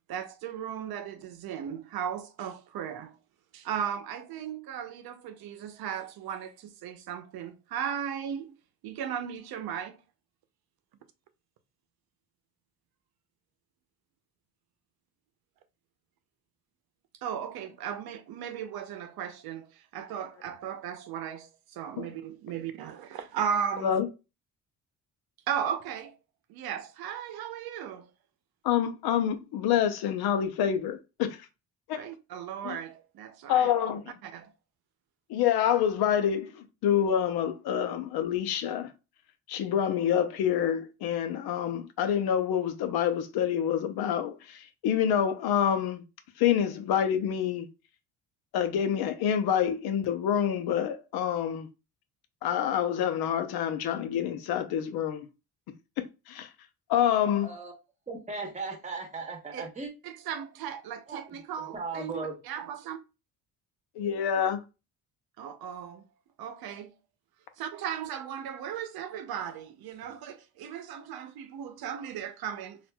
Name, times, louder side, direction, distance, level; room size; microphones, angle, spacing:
voice 1, 0.1-3.2 3.5-8.6 8.8-10.0 17.2-24.0 25.5-26.2 26.5-28.1 32.0-33.7 34.2-34.5 59.5-59.7 60.0-63.0 65.4-66.0 66.4-66.9 67.6-72.8, right 8 dB, 75° right, 0.7 m, -36 dB
voice 2, 28.6-31.4 31.9-32.0 32.6-32.8 33.5-34.1 35.3-38.9 39.5-44.6 44.8-46.0 46.4-47.7 48.5-51.7 52.4-55.3 56.3-56.5 56.9-57.5 64.0-64.6, left 9 dB, 85° left, 0.7 m, -27 dB
voice 3, 57.4-57.7 58.1-59.9 61.1-61.2 61.7-62.3, right 3 dB, 20° right, 1.1 m, -37 dB
4.3 x 2.5 x 2.3 m
cardioid pair, 110°, 37 cm